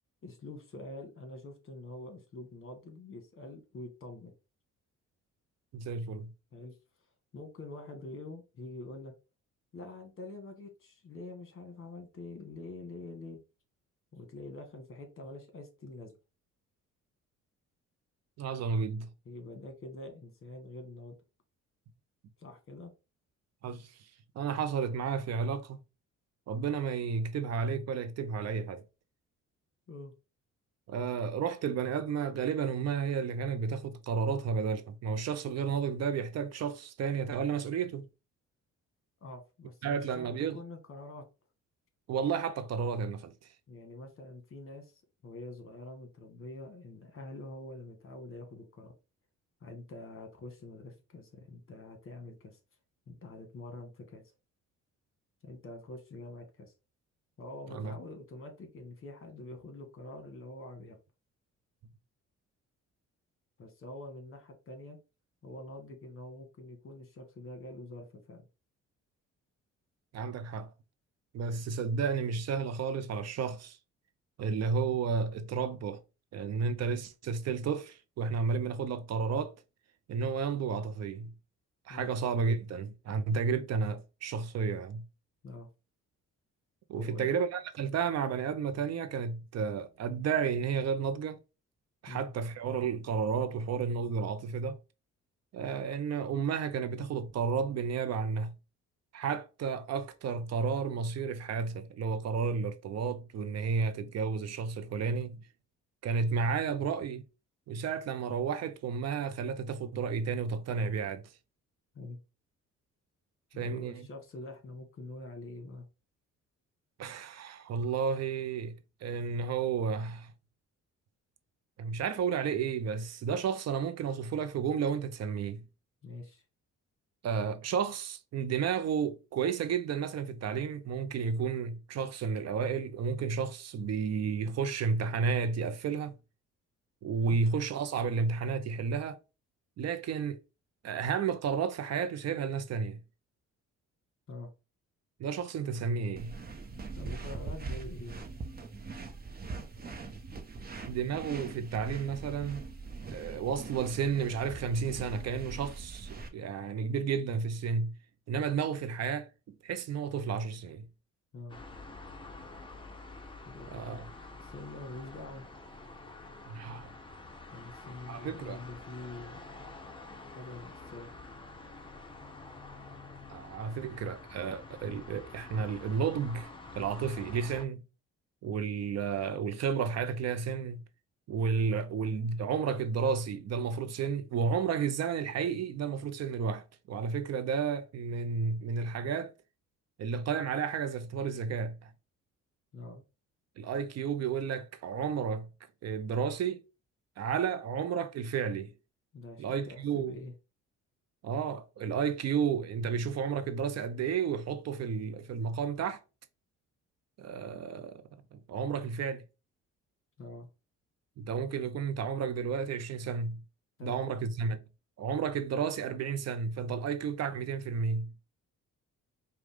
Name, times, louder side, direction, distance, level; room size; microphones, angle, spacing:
voice 1, 0.2-4.3 6.5-6.8 7.3-9.1 9.7-13.4 14.1-16.1 19.2-21.2 22.4-22.9 29.9-30.1 39.2-41.2 43.7-48.9 49.6-52.6 53.1-54.2 55.4-56.7 57.4-61.0 63.6-65.0 65.4-68.5 81.9-82.1 85.4-85.7 86.9-87.3 92.1-92.3 111.9-112.2 113.5-115.9 126.0-126.4 137.2-137.4 144.3-144.5 147.0-148.2 161.3-161.6 163.4-164.0 164.4-165.5 167.5-169.4 170.3-171.1 192.7-193.0 199.1-200.3 210.2-210.5 213.8-214.0, left 2 dB, 45° left, 1.4 m, -45 dB
voice 2, 5.7-6.3 18.4-19.1 23.6-23.9 24.4-25.8 26.5-28.8 30.9-38.1 39.8-40.6 42.1-43.3 57.7-58.0 70.1-70.7 71.3-73.8 74.4-76.0 76.3-79.5 80.1-81.3 81.9-85.1 86.9-91.4 92.0-94.8 95.5-98.5 99.1-105.4 106.0-107.2 107.7-111.3 113.6-114.0 117.0-120.3 121.8-125.6 127.2-136.1 137.0-139.2 139.8-140.4 140.8-143.0 145.2-146.3 150.9-152.6 153.1-157.9 158.3-160.9 163.7-164.0 166.5-166.9 168.1-168.6 173.3-177.8 178.4-180.8 181.3-189.3 190.0-191.9 193.6-195.5 195.8-196.6 197.2-198.7 199.4-200.2 201.2-206.0 207.2-208.0 208.3-209.2 211.2-213.4 213.8-214.6 215.0-218.1, right 6 dB, 60° right, 0.6 m, -32 dB
sound 1, 146.2-156.3, right 3 dB, 30° right, 0.9 m, -42 dB
Traffic noise in the street of Tuzla Bosnia, 161.5-177.6, left 3 dB, 15° left, 0.8 m, -48 dB
4.9 x 2.3 x 3.5 m
cardioid pair, 90°, 30 cm